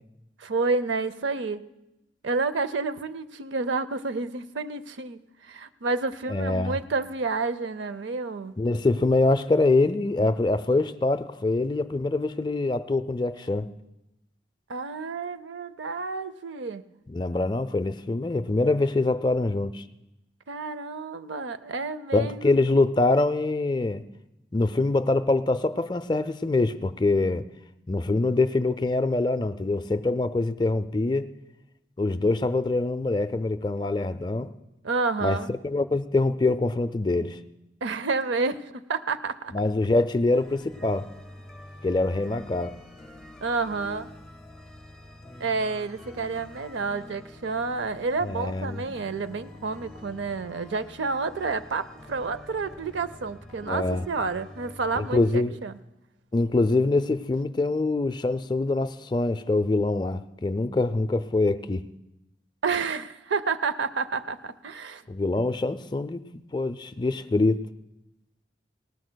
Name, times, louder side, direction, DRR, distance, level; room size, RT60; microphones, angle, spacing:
voice 1, 0.4-1.6 2.2-8.5 14.7-16.8 20.5-22.6 34.8-35.5 37.8-39.5 43.4-44.1 45.4-55.8 62.6-65.0, right 4 dB, 85° right, 13 dB, 0.6 m, -30 dB
voice 2, 6.3-6.8 8.6-13.7 17.1-19.8 22.1-24.0 24.5-27.5 27.9-31.3 32.0-34.5 35.2-37.4 39.5-41.1 41.8-42.7 48.2-48.8 53.6-54.0 55.0-55.6 56.3-61.8 65.1-66.2 66.5-67.6, left 2 dB, 25° left, 12 dB, 0.4 m, -24 dB
sound 1, 40.3-55.4, left 1 dB, 5° left, 1.0 m, -46 dB
19.5 x 18.5 x 2.2 m, 0.93 s
head